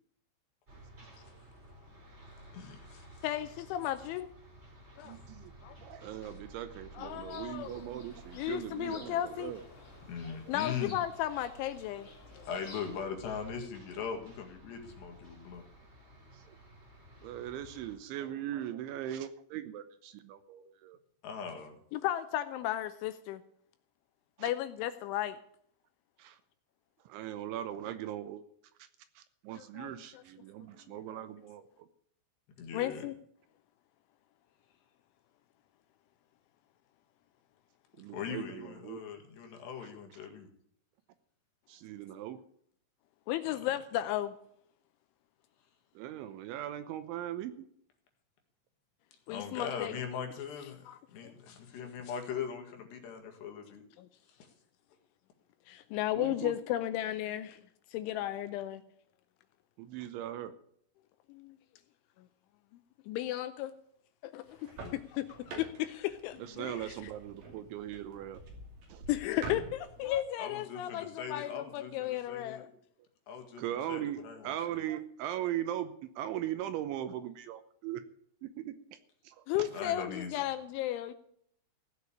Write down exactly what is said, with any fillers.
Hey, she talking about you? Uh, bitch, I can't smoke oh. no weed no more. This shit you used to be with Kelsey? Mm-hmm. No, she probably talking about K J. Hey, look, by the time this shit get over, we gonna be ready to smoke your blunt. Uh, that shit is seven years, nigga. I ain't gonna think about that shit no more. Yeah. Oh. You're probably talking about her sister. They look just alike. I ain't gonna lie though, when I get on once a year shit, I'm gonna be smoking like a motherfucker. Yeah. Rinse Where you in? You in uh, you in the O or you in J B? Shit in the O. We just left the O. Damn, y'all ain't come find me. We oh God, me and my cousin, me, you feel me and my cousin, we finna be down there for a little bit. Nah, we were just coming down there to get our hair done. Who did y'all hair? Bianca. That sounds like somebody to fuck your head around. You said that sounds like somebody to fuck your head around. I was just Cause I don't, even, I, don't even, I don't even know, I don't even know no motherfucker Bianca. Who said we just got out of jail?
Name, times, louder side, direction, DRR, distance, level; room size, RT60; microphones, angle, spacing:
sound 1, 0.7-17.9, right 1 dB, 20° right, 1.7 m, -54 dB
voice 1, 2.5-3.3 5.0-5.1 6.2-6.3 10.1-10.9 12.4-15.7 21.2-21.8 32.6-33.0 38.1-40.5 43.5-43.6 49.3-53.8 54.3-54.5 70.4-72.7 73.3-73.6 73.9-74.5 79.7-80.4, left 7 dB, 65° left, 3 dB, 3.8 m, -40 dB
voice 2, 3.2-4.3 5.0-5.2 5.6-5.8 7.0-7.8 8.4-9.5 10.5-12.5 21.9-23.4 24.4-25.4 29.8-29.9 31.1-31.2 32.7-33.1 43.3-44.4 49.3-49.9 50.9-51.0 51.2-51.3 54.0-54.1 55.7-57.6 57.9-58.8 61.3-61.6 63.1-63.7 64.2-66.9 69.1-72.7 79.5-81.1, left 13 dB, 80° left, 11 dB, 2.9 m, -34 dB
voice 3, 5.0-5.5 5.8-9.6 10.2-10.5 16.3-16.6 17.2-21.0 24.4-24.5 26.2-26.4 27.0-28.4 28.8-28.9 29.2-31.9 38.0-39.0 39.8-39.9 41.7-42.4 46.0-47.7 56.2-56.6 59.8-60.5 66.4-68.4 68.9-69.1 73.6-78.0 78.4-79.0 79.2-79.7, right 11 dB, 80° right, 11 dB, 3.0 m, -39 dB
sound 2, 7.3-13.0, left 3 dB, 35° left, 3.5 m, -54 dB
sound 3, 64.5-70.2, right 3 dB, 50° right, 3.9 m, -47 dB
16.0 x 6.7 x 8.5 m, 0.66 s
omnidirectional pair, 5.8 m